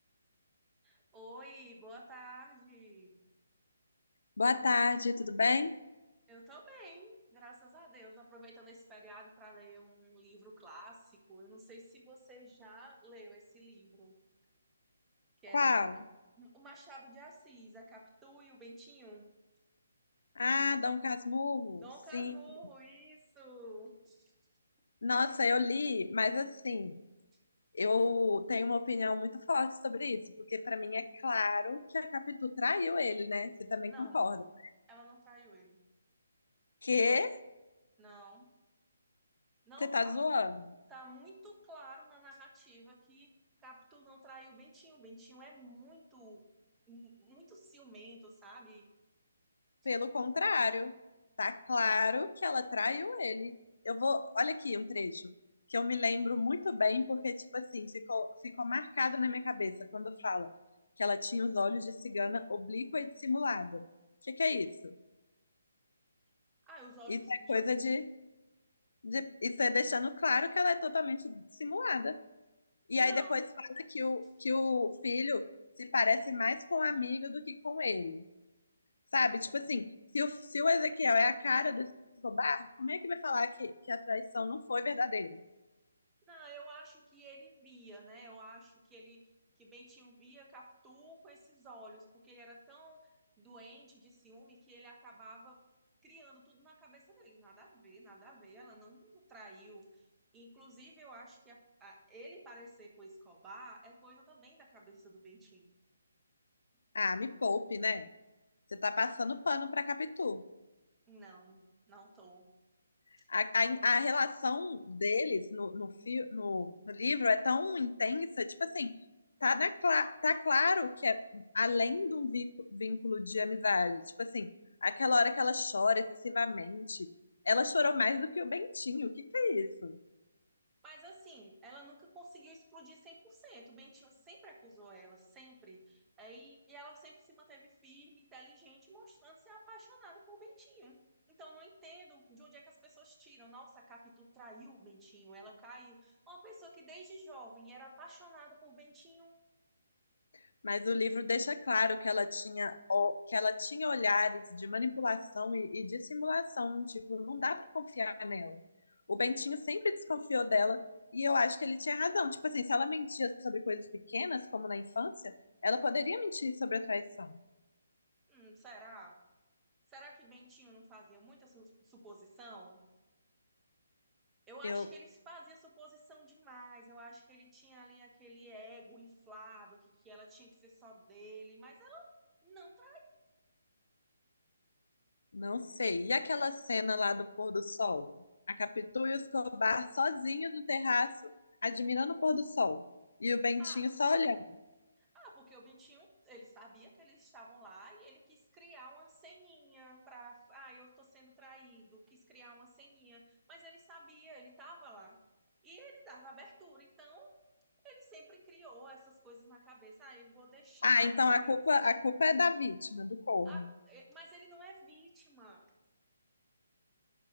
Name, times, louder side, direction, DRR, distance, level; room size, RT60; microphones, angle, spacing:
voice 1, 0.8-3.2 6.3-14.2 15.4-15.7 16.4-19.3 21.8-24.3 33.9-34.3 34.9-35.8 38.0-38.5 39.7-40.5 40.9-43.3 43.6-46.4 46.9-48.9 66.7-67.6 72.9-73.4 86.3-89.2 89.6-95.6 96.0-100.1 100.3-105.7 111.1-111.6 111.9-112.4 113.2-113.3 130.8-141.0 141.3-149.3 168.3-169.1 169.9-172.8 174.5-182.0 182.4-183.0 193.6-193.8 195.0-205.2 205.6-207.3 207.8-211.1 211.4-211.6 213.4-215.6, right 1 dB, 15° right, 0 dB, 1.1 m, -53 dB
voice 2, 4.4-5.8 15.5-16.0 20.4-21.8 22.1-22.3 25.0-27.0 27.7-34.4 36.8-37.4 39.9-40.8 49.9-50.9 51.4-53.5 53.8-55.3 55.7-60.5 61.0-63.9 64.2-64.9 67.1-68.1 69.0-72.2 72.9-73.4 73.8-75.5 75.8-78.3 79.1-81.9 82.2-85.4 106.9-108.1 108.7-110.4 113.3-118.9 119.4-124.5 124.8-127.1 127.5-130.0 150.6-158.6 159.1-160.8 161.1-165.3 165.6-167.4 174.6-174.9 185.3-188.1 188.5-191.1 191.6-192.9 193.2-194.4 210.8-213.7, left 4 dB, 60° left, 14 dB, 0.4 m, -31 dB
11.0 x 4.1 x 4.1 m, 1.1 s
figure-of-eight pair, 140°, 0 cm